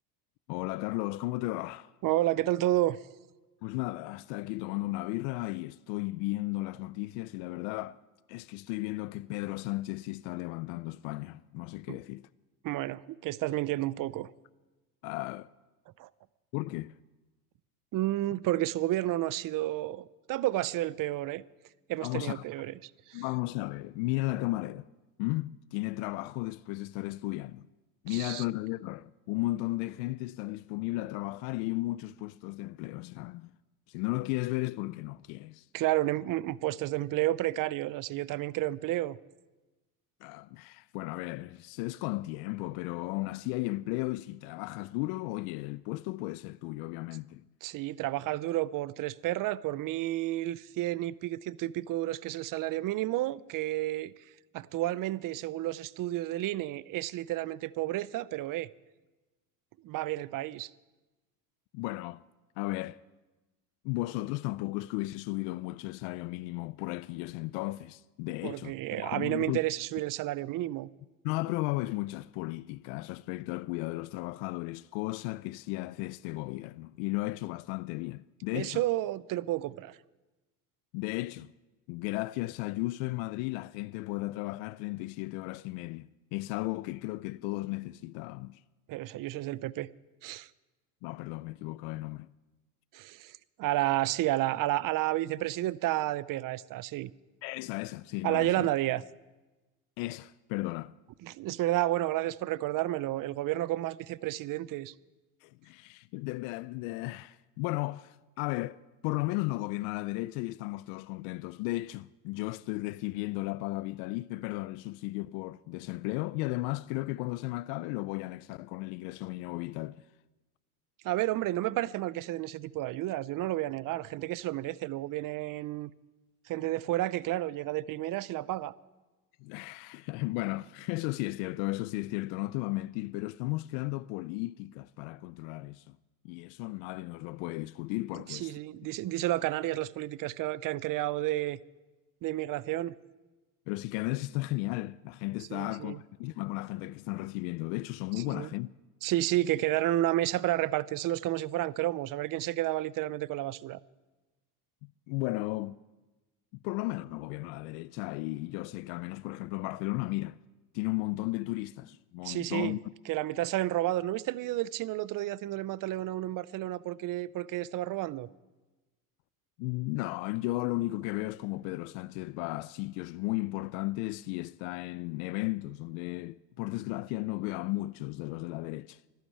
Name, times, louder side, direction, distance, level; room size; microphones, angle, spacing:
voice 1, 0.5-1.9 3.6-8.0 8.3-12.3 15.0-15.5 16.5-16.9 22.0-22.4 23.1-24.9 25.2-27.7 28.0-33.5 33.9-35.7 40.2-47.4 61.7-62.2 62.6-63.0 63.8-69.6 71.2-78.8 80.9-81.5 81.9-88.6 91.0-92.3 97.4-98.7 100.0-101.0 105.4-108.8 109.0-120.0 129.4-136.0 136.2-138.5 143.7-148.7 154.8-155.8 156.6-160.4 160.7-162.8 169.6-179.0, left 20 dB, 70° left, 0.5 m, -35 dB
voice 2, 2.0-3.0 11.9-12.0 12.6-14.3 16.0-16.1 17.9-21.4 21.9-23.2 28.1-28.4 35.7-39.2 47.6-54.1 54.5-58.7 59.8-60.7 68.4-70.9 78.5-80.0 88.9-89.9 90.2-90.5 92.9-97.1 98.2-99.0 101.2-104.9 121.0-125.9 126.5-128.7 138.1-141.6 142.2-142.9 145.5-146.0 148.3-148.5 149.0-153.8 162.2-162.8 163.1-168.3, right 15 dB, 45° right, 0.6 m, -31 dB
13.0 x 12.0 x 8.4 m
supercardioid pair, 95°, 46 cm